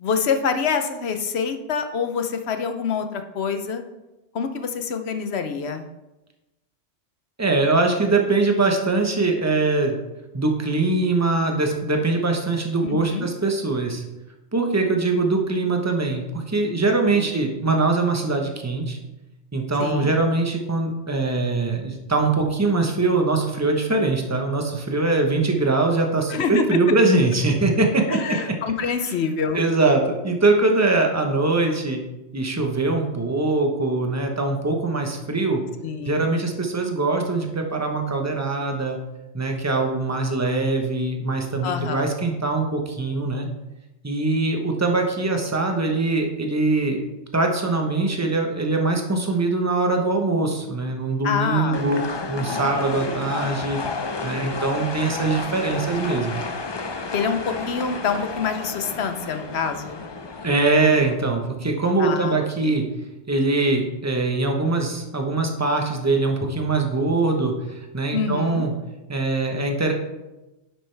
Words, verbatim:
Você faria essa receita ou você faria alguma outra coisa? Como que você se organizaria? É, eu acho que depende bastante, eh, do clima, des depende bastante do gosto das Uhum. pessoas. Por que que eu digo do clima também? Porque geralmente Manaus é uma cidade quente, então Sim. geralmente quando, eh, tá um pouquinho mais frio, o nosso frio é diferente, tá? O nosso frio é vinte graus, já tá super frio pra gente. Compreensível. Exato. Então quando é à noite e choveu um pouco, né, tá um pouco mais frio, Sim. geralmente as pessoas gostam de preparar uma caldeirada, né, que é algo mais leve, mas também que vai Aham. esquentar um pouquinho, né. E o tambaqui assado ele ele tradicionalmente ele é ele é mais consumido na hora do almoço, né, num Ah. domingo, num sábado à tarde, né, então tem essas diferenças mesmo. Ele é um pouquinho dá um pouquinho mais de sustância, no caso? É, então, porque como o Ah. tambaqui ele, eh, em algumas algumas partes dele é um pouquinho mais gordo, né, Uhum. então, eh, é inte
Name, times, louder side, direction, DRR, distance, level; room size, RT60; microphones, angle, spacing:
voice 1, 0.0-3.8 4.3-5.9 12.8-13.3 17.1-17.3 19.8-20.1 26.3-26.6 28.1-29.6 35.8-36.2 41.6-42.1 51.2-51.8 57.1-60.1 62.0-62.8 68.1-68.7, left 6 dB, 70° left, 7 dB, 1.0 m, -26 dB
voice 2, 7.4-10.0 10.3-14.0 14.5-19.0 19.5-28.4 29.5-32.0 32.3-35.6 36.1-39.0 39.3-43.5 44.0-47.0 47.3-52.0 52.3-53.8 54.2-56.4 60.4-62.9 63.3-68.7 69.1-69.9, right 3 dB, 15° right, 3 dB, 1.0 m, -22 dB
sound 1, 51.7-61.1, left 3 dB, 35° left, 0.4 m, -31 dB
10.0 x 7.7 x 3.4 m, 1.0 s
omnidirectional pair, 1.2 m